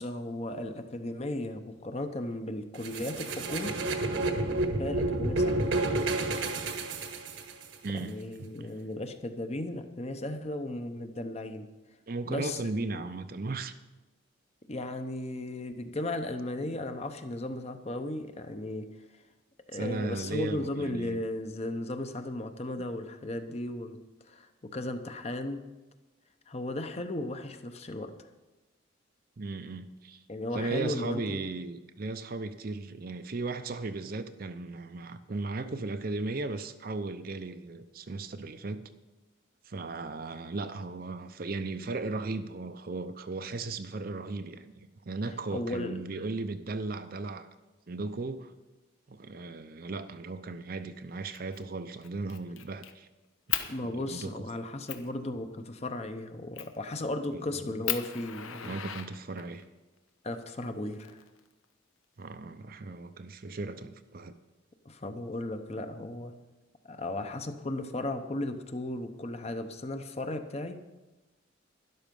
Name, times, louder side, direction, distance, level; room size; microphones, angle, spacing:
voice 1, 0.0-3.7 4.8-5.6 7.9-11.7 12.2-13.0 14.7-18.9 19.7-24.0 24.3-25.6 26.5-28.1 30.3-31.4 45.5-46.0 53.7-58.8 60.2-61.2 64.8-66.3 66.8-70.8, left 1 dB, 30° left, 0.8 m, -35 dB
sound 1, 2.8-7.7, right 2 dB, 70° right, 1.3 m, -30 dB
voice 2, 7.8-8.7 12.1-13.7 19.7-21.2 29.4-30.2 30.5-38.9 39.7-44.7 45.0-47.5 47.9-48.5 49.1-53.1 53.5-54.3 57.3-57.8 58.6-59.6 62.2-64.4, right 3 dB, 45° right, 0.6 m, -36 dB
Fire, 51.3-51.6 52.0-52.9 53.5-53.7 54.3-54.4 54.9-55.1 56.6-56.8 57.3-57.4 57.8-59.6 60.7-61.6, left 10 dB, 85° left, 0.9 m, -35 dB
12.0 x 11.0 x 5.4 m
head